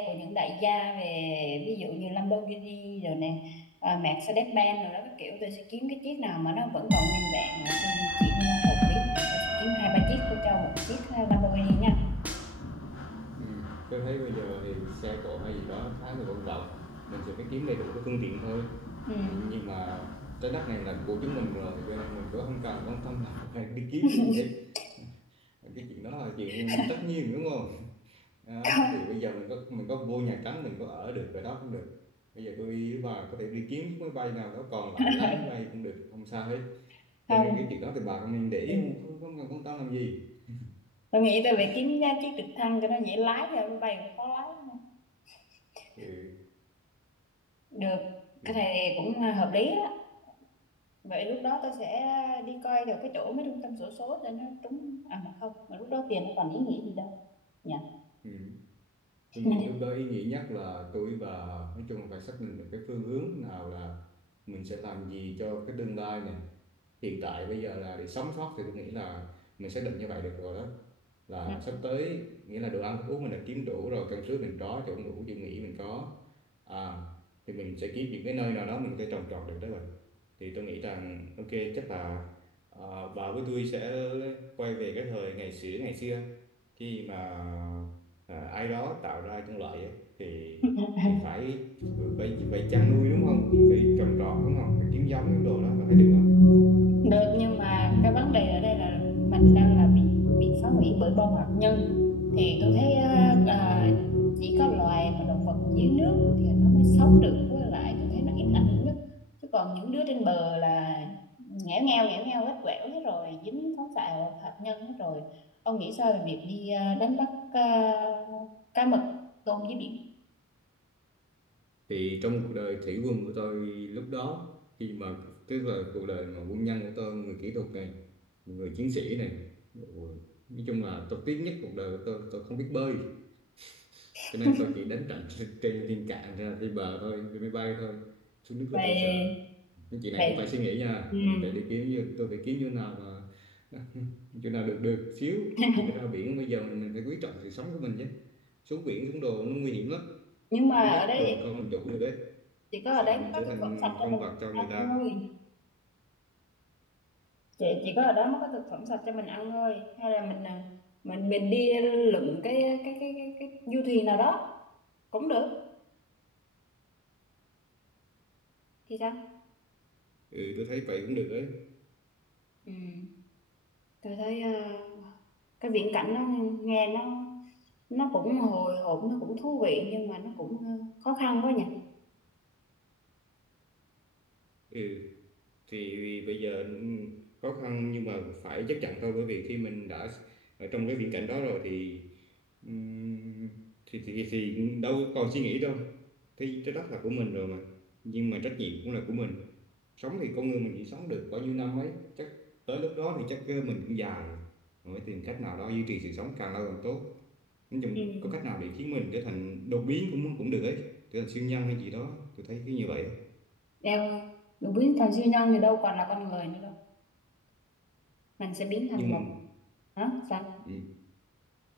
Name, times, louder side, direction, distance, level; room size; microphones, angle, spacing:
voice 1, 0.0-12.0 19.1-19.4 24.0-24.4 26.5-26.9 28.6-29.0 35.0-35.4 37.3-37.6 38.7-38.9 41.1-44.8 45.3-45.4 45.8-45.9 47.7-48.0 48.4-49.9 51.0-57.1 57.6-57.8 59.4-59.7 71.5-71.6 90.6-91.3 97.0-101.9 102.3-104.0 104.4-109.0 109.5-115.2 115.7-118.5 118.7-119.1 119.5-120.0 134.1-134.7 138.7-139.3 140.2-140.4 141.1-141.5 145.6-145.9 150.5-151.4 152.7-154.3 154.5-155.2 157.6-160.6 161.0-164.4 165.1-165.5 168.9-169.2 172.7-173.1 174.0-175.1 175.6-177.3 177.9-181.7 208.0-208.3 213.8-214.2 214.6-216.7 218.4-219.2 220.0-220.4, left 2 dB, 35° left, 2.6 m, -29 dB
sound 1, 6.7-23.4, left 1 dB, 60° left, 3.9 m, -42 dB
sound 2, 6.9-11.0 11.3-12.4, equal, 5° right, 3.2 m, -28 dB
voice 2, 13.4-16.8 17.1-18.7 19.2-24.5 25.0-25.1 25.6-31.9 32.3-36.7 37.3-40.7 46.0-46.4 48.4-48.6 58.2-58.6 59.3-64.0 64.5-66.5 67.0-69.3 69.6-70.8 71.3-76.1 76.7-77.1 77.5-79.9 80.4-82.3 82.7-86.3 86.8-87.9 88.3-90.6 91.1-91.7 92.0-96.3 121.9-124.5 124.8-128.0 128.5-129.5 129.7-130.2 130.5-133.1 133.6-138.1 138.4-139.3 139.8-148.2 148.7-150.1 150.8-152.3 153.0-155.0 170.3-171.6 184.7-185.1 185.7-192.1 192.6-193.6 193.9-195.9 196.4-197.7 198.0-199.4 200.0-202.4 202.7-204.4 204.8-207.1 207.7-213.2 219.0-219.4 220.7-220.9, right 1 dB, 25° right, 2.2 m, -35 dB
sound 3, 91.8-108.9, left 1 dB, 85° left, 1.3 m, -23 dB
25.5 x 17.0 x 7.0 m
head